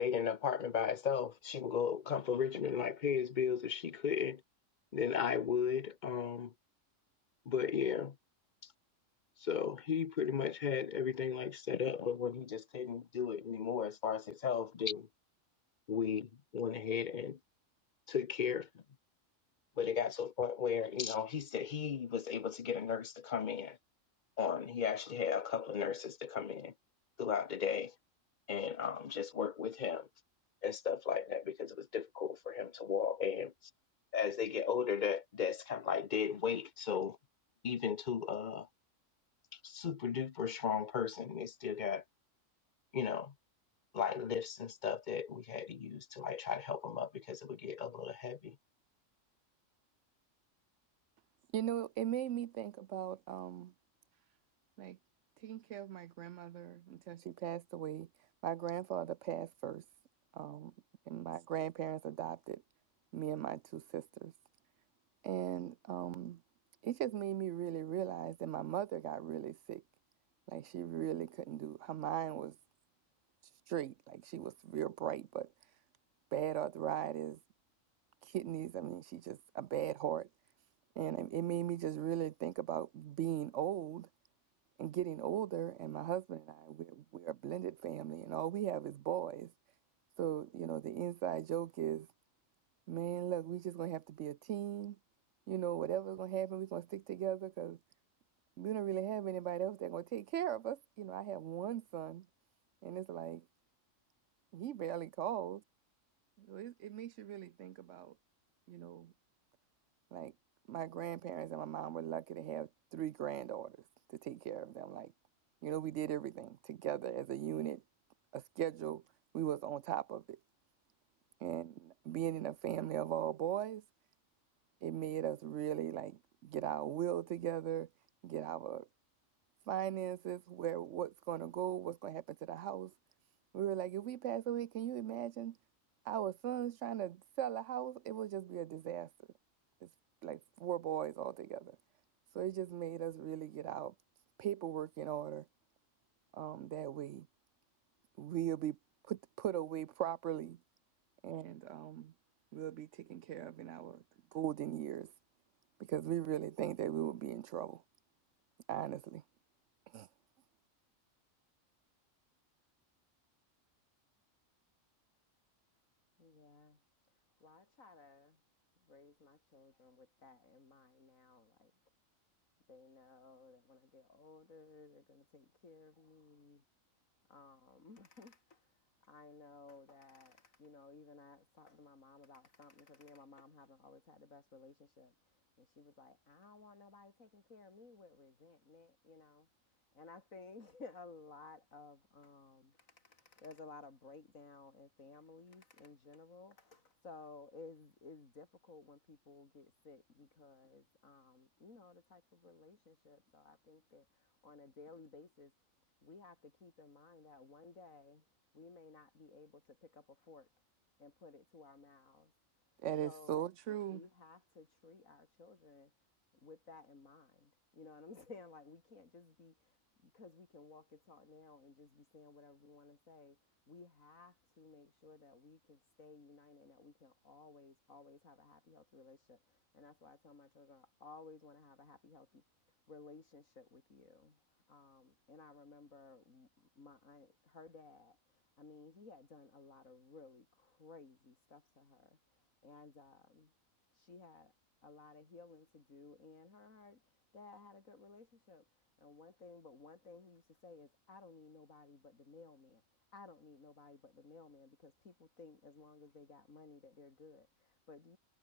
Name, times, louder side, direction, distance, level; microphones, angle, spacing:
voice 1, 0.0-4.4 4.9-6.5 7.5-8.1 9.4-15.1 15.9-17.4 18.1-18.7 19.8-23.8 24.4-26.7 27.2-27.9 28.5-30.1 30.6-33.5 34.1-37.2 37.6-38.7 39.6-42.0 42.9-43.3 43.9-48.5, left 7 dB, 45° left, 0.8 m, -35 dB
voice 2, 51.5-53.7 54.8-55.0 55.4-58.1 58.4-59.8 60.4-60.7 61.1-62.6 63.1-64.3 65.2-66.4 66.8-69.8 70.5-72.6 73.7-75.5 76.3-77.4 78.2-80.3 81.0-84.1 84.8-89.5 90.2-92.1 92.9-95.0 95.5-97.8 98.6-102.3 102.8-103.4 104.5-105.6 106.5-108.1 108.7-109.1 110.1-110.3 110.7-113.8 114.1-115.1 115.6-117.8 118.3-119.0 119.3-120.4 121.4-123.8 124.8-127.9 128.2-128.9 129.7-132.9 133.5-135.6 136.0-139.1 139.8-139.9 140.2-141.8 142.3-143.9 144.4-145.4 146.3-147.3 148.2-148.8 149.1-150.6 151.2-152.1 152.5-154.0 154.3-155.1 155.8-157.8 158.7-159.2 159.9-160.1 212.8-214.0, right 11 dB, 70° right, 0.9 m, -39 dB
voice 3, 166.2-166.8 167.1-168.4 168.8-171.7 172.7-176.6 177.3-178.8 179.0-189.5 189.9-205.5 206.0-208.3 208.5-210.5 211.0-212.3 213.0-213.5 213.8-215.9 216.3-234.4 234.7-243.5 243.9-244.5 244.8-252.8 253.1-258.2, left 4 dB, 85° left, 3.3 m, -57 dB
omnidirectional pair, 1.4 m